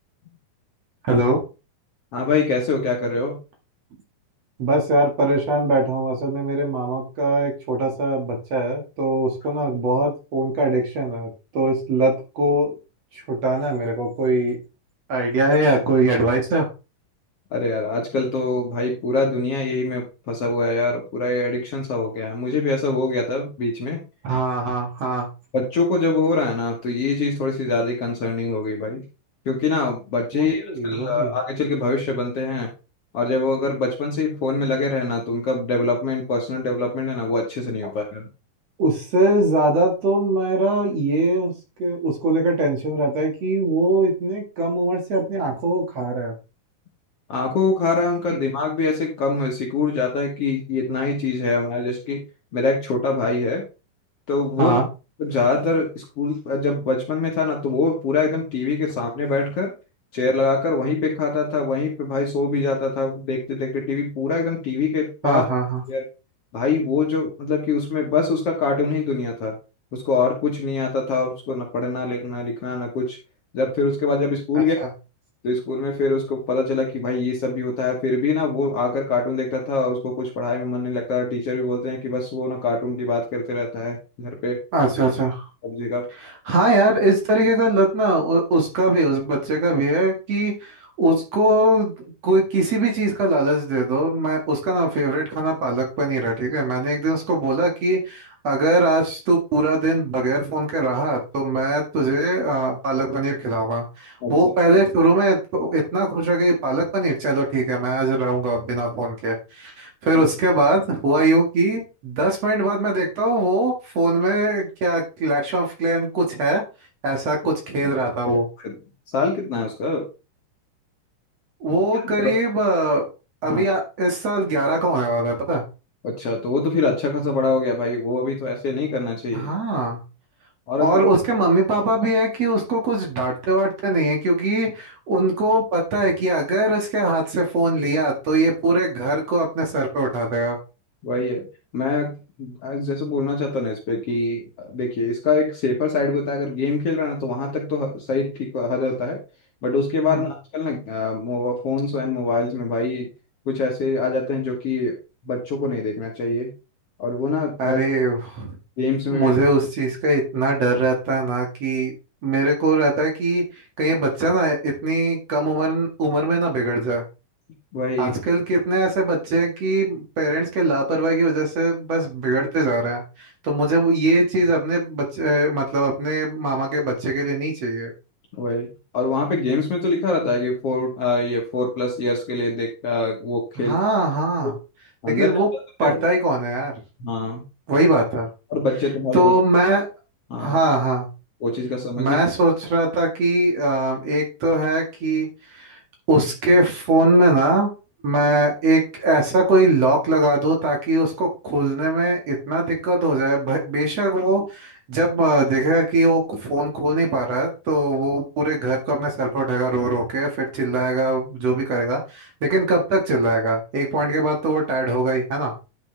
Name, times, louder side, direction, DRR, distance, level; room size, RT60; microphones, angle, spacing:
voice 1, 1.1-1.4 4.6-12.7 13.1-14.6 15.1-16.6 24.2-25.3 30.3-31.3 38.8-41.5 41.8-46.3 54.6-54.8 65.2-65.8 74.8-74.9 84.7-85.5 86.5-91.9 92.2-116.6 117.0-118.5 121.6-123.0 123.4-125.6 129.3-130.0 130.8-140.6 150.0-150.3 157.6-158.5 159.1-161.9 162.2-163.4 163.8-167.1 168.0-173.0 173.4-177.9 183.6-184.5 185.1-185.5 185.8-186.7 187.7-188.3 189.1-189.8 190.4-191.1 192.0-195.8 196.1-197.7 198.0-215.5, right 2 dB, 50° right, 1 dB, 2.8 m, -21 dB
voice 2, 2.1-3.4 17.5-24.0 25.5-29.0 29.5-32.7 33.1-38.3 47.3-52.2 52.5-53.6 54.3-54.8 55.2-59.7 60.1-65.4 65.9-66.0 66.5-69.6 69.9-73.2 73.5-74.8 75.4-84.6 85.6-86.1 104.2-104.4 118.3-118.8 119.1-120.1 121.9-122.3 123.4-123.6 126.0-129.5 130.7-131.0 141.0-141.5 141.7-149.2 149.6-153.1 153.5-155.0 155.2-156.5 157.0-157.8 158.8-159.3 167.7-168.2 178.3-183.8 184.4-184.5 185.0-185.4 185.8-186.0 187.0-187.4 188.5-189.3 190.3-190.6 191.4-192.2, left 3 dB, 50° left, 1 dB, 2.1 m, -24 dB
10.5 x 6.2 x 3.4 m, 0.29 s
omnidirectional pair, 4.0 m